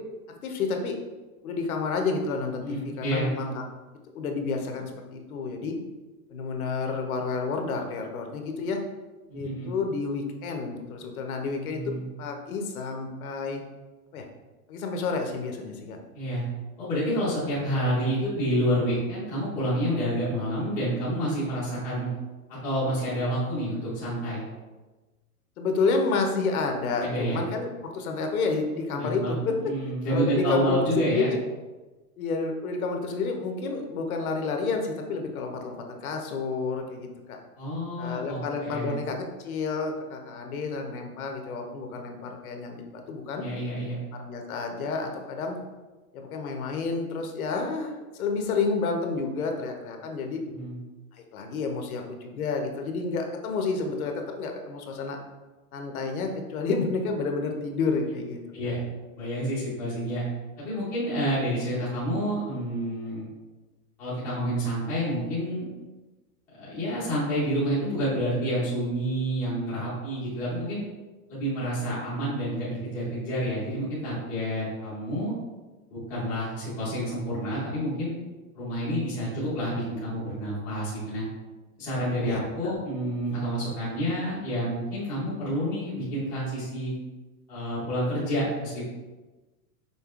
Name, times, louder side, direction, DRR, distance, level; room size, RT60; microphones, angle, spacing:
voice 1, 0.3-1.0 1.4-3.6 4.1-5.8 6.3-8.8 9.3-13.6 14.1-14.2 14.7-16.0 25.6-29.6 30.1-31.4 32.2-37.4 38.0-43.4 44.1-45.6 46.1-50.4 51.3-55.2 55.7-58.8 82.2-82.7, left 4 dB, 65° left, 3 dB, 0.9 m, -30 dB
voice 2, 2.6-3.3 9.3-9.7 11.7-12.1 16.1-16.4 16.8-22.1 22.6-24.5 26.9-27.4 28.9-29.4 29.6-31.3 37.6-39.0 43.4-44.0 50.5-50.8 58.5-58.8 59.1-60.2 60.6-63.3 64.0-65.7 66.5-70.8 71.3-75.3 75.9-78.1 78.5-81.2 81.8-86.9 87.5-88.9, equal, 5° left, -12 dB, 0.5 m, -29 dB
5.5 x 3.6 x 2.4 m, 1.2 s
supercardioid pair, 175°, 45 cm